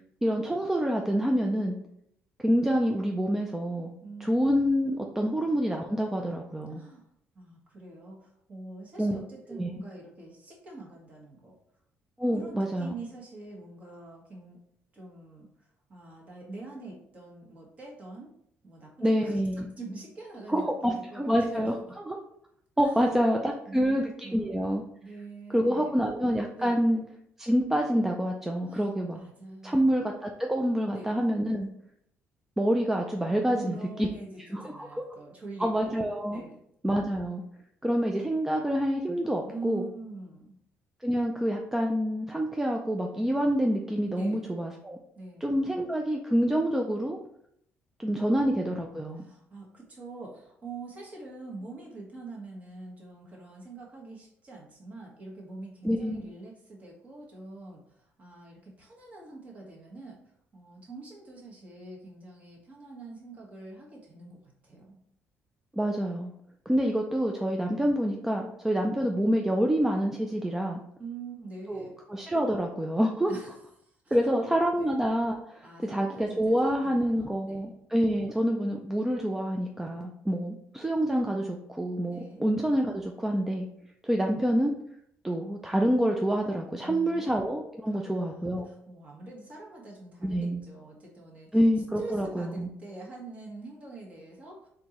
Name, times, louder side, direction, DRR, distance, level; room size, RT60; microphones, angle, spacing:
voice 1, 0.2-1.8 2.4-3.9 4.2-6.8 9.0-9.2 9.5-9.7 12.2-12.9 19.0-19.7 20.5-21.7 22.1-22.2 22.8-24.8 25.5-27.0 27.4-29.2 29.6-31.7 32.6-34.1 34.5-34.9 35.6-36.4 36.8-37.4 37.8-39.9 41.0-45.0 45.4-47.2 48.0-49.3 55.8-56.2 65.7-66.3 66.7-70.8 71.7-73.3 74.1-83.7 84.0-84.7 85.2-88.7 90.2-90.6 91.5-92.7, equal, 10° right, 1 dB, 0.4 m, -27 dB
voice 2, 6.7-7.1 7.3-11.6 12.3-14.6 14.9-18.3 18.6-21.9 22.8-23.1 23.6-24.0 24.2-24.5 25.0-25.9 26.6-26.8 28.7-29.9 30.9-31.1 33.4-36.0 36.3-36.6 39.4-40.5 44.1-44.4 45.1-45.6 49.2-60.2 60.5-65.0 71.0-72.0 73.3-73.5 73.8-74.9 75.6-77.7 82.1-82.4 86.7-87.4 87.9-91.5 92.0-94.7, right 3 dB, 30° right, -1 dB, 1.3 m, -45 dB
4.3 x 3.8 x 3.0 m, 0.72 s
cardioid pair, 140°, 4 cm